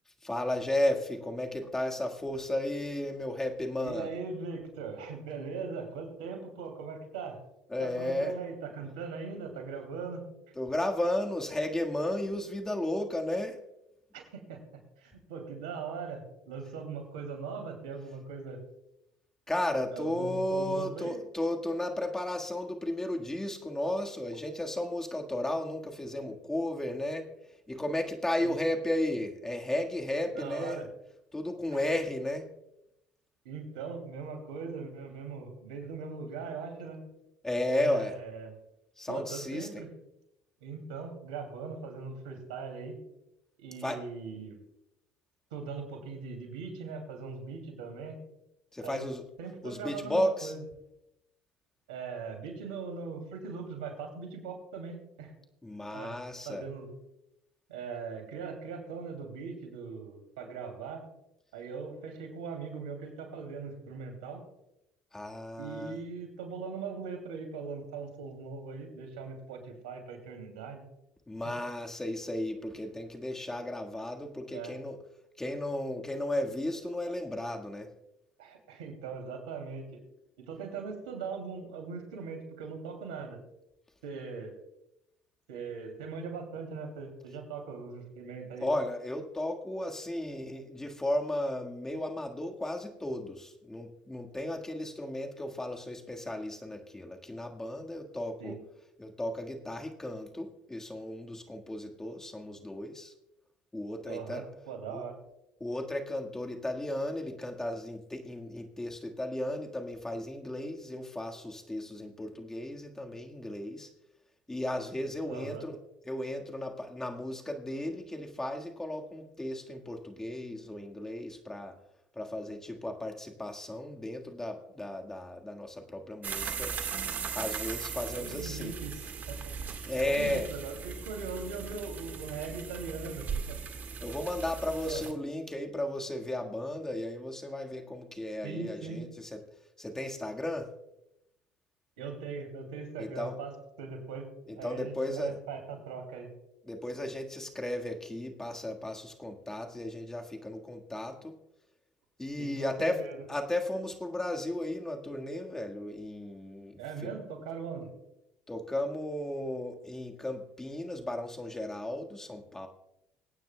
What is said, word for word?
Fala, Jeff, como é que tá essa força aí, meu rap E man? aí, Victor? Beleza? Quanto tempo, pô? Como é que tá? Tá aprontando É, aí? Tá cantando ainda? Tá gravando? tô gravando os reggae man e os vida louca, né? Pô, que da hora! Lançou alguma coisa nova? Tem alguma coisa, Cara, algum som tô, novo tô, aí? tô, tô na preparação do primeiro disco nosso. A gente é só música autoral, nunca fizemos cover, né? E como é que tá aí o Sim, rap aí? É reggae rap, da né? hora. Tudo com R, né? Então, mesma coisa, mesmo, mesmo- veio do mesmo lugar, eu acho, né? É, ué. É, pô, Sound tô System. sempre, então, gravando, fazendo um freestyle aí Fa- e estudando um pouquinho de, de beat, né? Fazer uns beats também. Você faz Aí, os, sempre tô os gravando alguma beatbox? coisa. É, beat no, no Fruit Loops, mas faço beatbox também. Mas Massa. fazendo é, cria, criação, né, do beat do, pra gravar. Aí eu fechei com um amigo meu que ele tá fazendo instrumental. Ah. E tô bolando umas letras aí pra lançar um som novo aí, deixar no Spotify pra eternidade. Massa isso aí, porque tem que deixar gravado, porque quem É, não, quem não, quem não é visto não é lembrado, né? então, exatamente. E tô tentando estudar algum, algum instrumento, porque eu não toco nada. Você você manja bastante, né? Você já toca os instrumentos aí? Olha, eu toco assim, de forma meio amador, quase todos. Não, não tenho aquele instrumento que eu falo, sou especialista naquilo. Aqui na banda eu toco, Sim. eu toco a guitarra e canto. Eu sou um dos compositores, somos dois. O outro é, ita- Aham, pô, da o, hora. o outro é cantor italiano, ele canta as em, te- em- em texto italiano e também faz em inglês. Eu faço os textos em português e também em inglês. E às vezes eu Aham. entro, eu entro na, pa- na música dele que ele faz e coloco um texto em português ou em inglês para para fazer tipo a participação dentro da, da, da, da nossa própria música. Às vezes fazemos assim. Putz, É, agora fiquei curioso de ouvir o, o, o reggae italiano. eu vou mandar para você o link aí para você ver a banda e aí você vai ver como que é aí Sim, a sim. gente. Você você tem Instagram? Eu tenho, eu tenho Instagram, eu Então, passo pra você depois. então Aí a gente depois faz, é, faz essa troca aí. depois a gente escreve aqui, passa, passa os contatos e a gente já fica no contato. Sim, E com até, certeza. até fomos pro Brasil aí numa turnê, velho. Em, É mesmo? Tocaram onde? tocamos em Campinas, Barão São Geraldo, São Paulo.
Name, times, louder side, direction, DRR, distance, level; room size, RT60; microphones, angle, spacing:
voice 1, 0.2-4.1 7.7-8.3 10.6-13.6 19.5-27.3 27.7-30.9 31.3-32.5 37.4-38.1 39.0-39.8 43.8-44.0 48.7-49.2 49.6-50.5 55.6-56.6 65.1-66.0 71.3-75.0 75.4-77.9 88.6-98.6 99.0-103.1 103.7-104.4 104.9-105.0 105.6-113.9 114.5-115.8 116.0-121.7 122.1-126.7 127.3-128.7 129.8-130.5 134.0-139.4 139.8-140.7 143.0-143.3 144.5-145.4 146.7-151.4 152.2-153.0 153.3-157.1 158.5-162.7, left 1 dB, 10° left, 3 dB, 1.6 m, -34 dB
voice 2, 3.8-7.4 7.8-10.3 14.1-14.6 15.0-18.6 19.9-21.2 28.4-28.6 30.3-30.9 31.7-31.9 33.4-37.1 37.7-38.5 39.1-39.9 40.6-43.0 43.6-44.6 45.5-48.2 48.8-49.1 49.4-50.6 51.9-55.3 55.9-56.1 56.4-56.9 57.7-61.1 61.5-64.5 65.6-70.8 71.4-71.5 74.5-74.7 78.4-80.0 80.4-83.4 84.0-84.5 85.5-88.7 98.4-98.6 104.1-105.2 115.3-115.7 128.1-129.5 130.0-133.6 134.9-135.0 138.4-139.1 142.0-143.5 143.8-144.3 144.6-146.3 152.4-153.2 156.8-157.9, right 5 dB, 90° right, 4 dB, 2.7 m, -40 dB
sound 1, 126.2-135.1, right 6 dB, 45° right, 1.6 m, -38 dB
24.5 x 9.1 x 2.3 m, 0.86 s
supercardioid pair, 75°, 4 cm